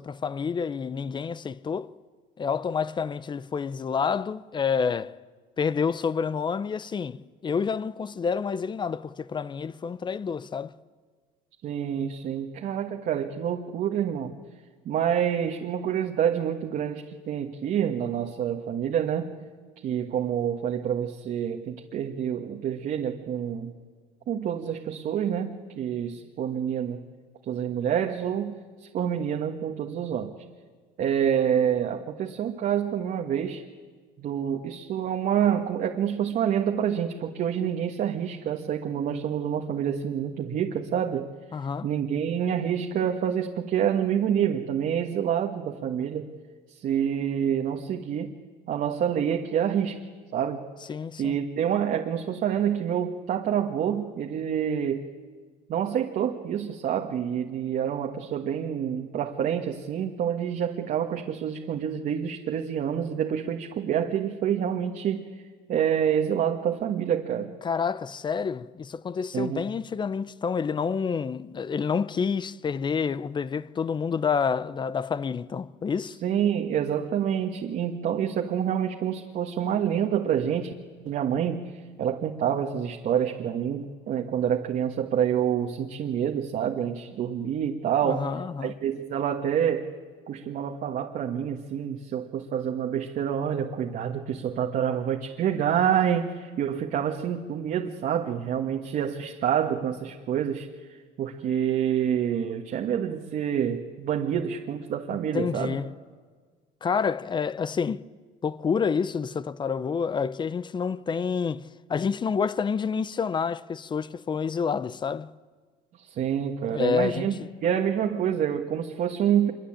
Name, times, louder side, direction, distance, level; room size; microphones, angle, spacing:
voice 1, 0.0-1.9 2.4-5.1 5.6-10.7 41.5-41.9 50.9-51.4 67.6-76.2 88.0-88.8 105.3-105.9 106.8-108.1 108.4-115.3 116.7-117.5, left 6 dB, 25° left, 0.7 m, -28 dB
voice 2, 11.6-14.3 14.9-19.3 19.8-23.7 24.3-27.0 27.5-28.6 28.9-30.3 31.0-33.6 34.2-41.3 41.8-46.3 46.8-48.3 48.7-50.0 50.3-50.6 51.2-55.1 55.7-65.3 65.7-67.5 69.3-69.6 76.2-80.7 81.0-81.7 82.0-88.3 88.6-89.9 90.3-100.7 101.2-105.8 116.1-117.3 117.6-119.5, right 9 dB, 50° right, 1.7 m, -27 dB
26.0 x 23.0 x 8.9 m
cardioid pair, 130°, 18 cm